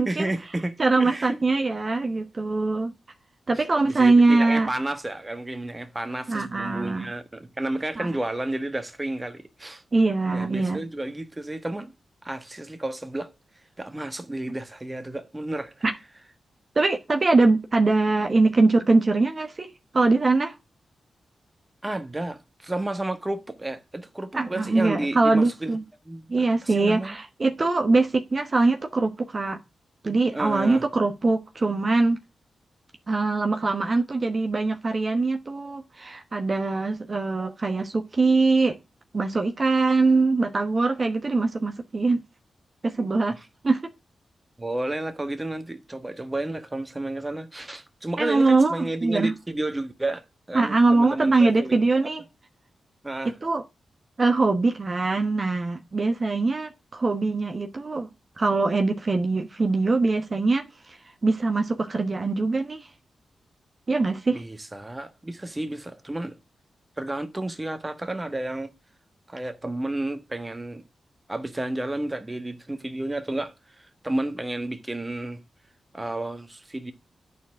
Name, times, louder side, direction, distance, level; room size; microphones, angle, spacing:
voice 1, 0.0-1.4 3.5-9.8 10.3-11.9 12.2-13.3 13.8-15.9 21.8-25.7 26.0-27.2 30.3-30.8 43.4-43.5 44.6-51.9 53.0-53.3 64.3-66.4 67.0-68.7 69.3-70.8 71.3-75.4 75.9-76.9, right 1 dB, 20° right, 1.3 m, -31 dB
voice 2, 0.8-2.9 3.5-4.7 6.3-7.1 8.0-8.1 9.9-10.8 15.8-15.9 16.7-20.6 24.3-25.8 26.3-29.6 30.0-32.2 33.1-38.8 39.1-42.2 42.8-43.4 43.6-43.9 48.2-49.3 50.5-52.2 53.2-53.6 54.2-58.1 58.4-61.0 61.2-62.9 63.9-64.4, right 3 dB, 45° right, 1.1 m, -22 dB
9.0 x 4.4 x 5.8 m
cardioid pair, 45°, 0 cm